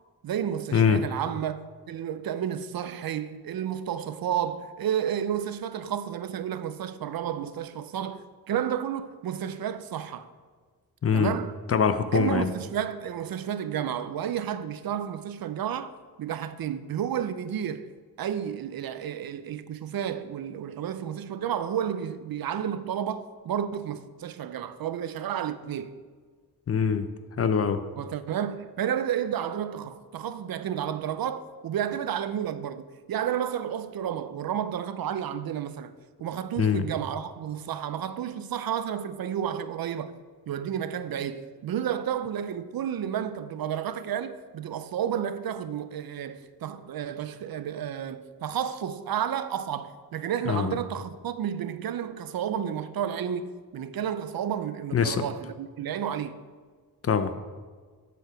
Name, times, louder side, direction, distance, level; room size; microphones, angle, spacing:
voice 1, 0.2-10.3 11.1-11.6 12.1-15.9 16.2-17.9 18.2-25.9 28.0-35.9 36.2-40.2 40.5-56.4, right 9 dB, 70° right, 0.5 m, -31 dB
voice 2, 11.0-11.3 11.7-12.5 26.7-27.1 27.4-27.8 36.6-36.8 50.5-50.7 54.9-55.2 57.0-57.3, left 6 dB, 40° left, 0.4 m, -23 dB
8.0 x 4.7 x 5.7 m
wide cardioid pair, 160°, 38 cm